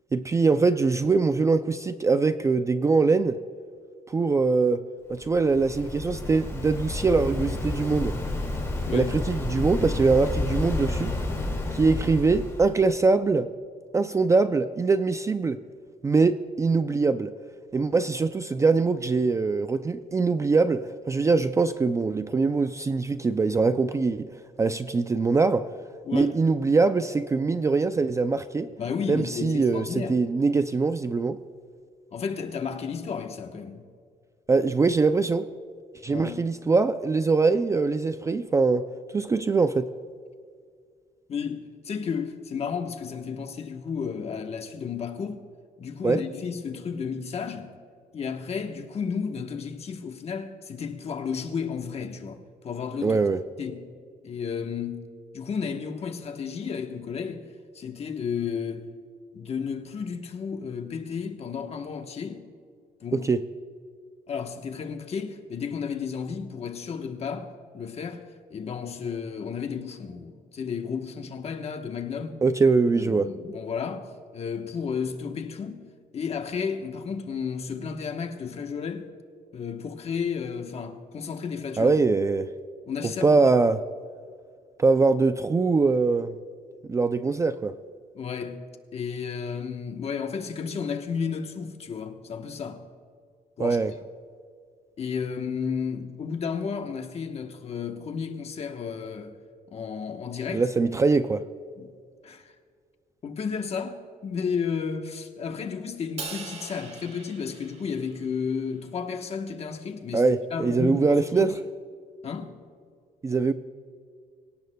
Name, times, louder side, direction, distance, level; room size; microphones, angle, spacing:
voice 1, 0.1-3.4 4.1-4.8 5.1-8.2 8.9-11.2 11.7-13.5 13.9-15.6 16.0-17.3 17.7-25.7 26.1-28.7 29.1-31.4 34.5-35.5 36.0-38.9 39.1-39.9 46.0-46.2 53.0-53.4 63.1-63.4 72.4-73.3 81.8-82.5 83.0-83.8 84.8-86.4 86.9-87.8 93.6-93.9 100.5-101.4 110.1-111.6 113.2-113.5, right 4 dB, 20° right, 0.3 m, -23 dB
Waves surf, 5.1-12.8, left 2 dB, 20° left, 2.1 m, -31 dB
voice 2, 8.8-9.1 26.0-26.4 28.8-30.2 32.1-33.9 36.1-36.5 41.3-45.4 45.8-47.7 48.1-53.2 53.6-53.8 54.2-57.4 57.7-58.9 59.3-62.4 63.0-63.2 64.3-68.2 68.5-72.4 72.9-74.1 74.3-75.8 76.1-79.1 79.5-82.0 82.9-83.5 88.1-88.6 88.9-92.8 93.6-93.8 95.0-99.3 99.7-100.7 101.8-101.9 102.2-102.5 103.2-111.5 112.2-112.5, left 6 dB, 40° left, 1.1 m, -32 dB
Crash cymbal, 106.2-108.6, right 4 dB, 45° right, 1.6 m, -41 dB
25.0 x 17.0 x 2.2 m
cardioid pair, 155°, 15 cm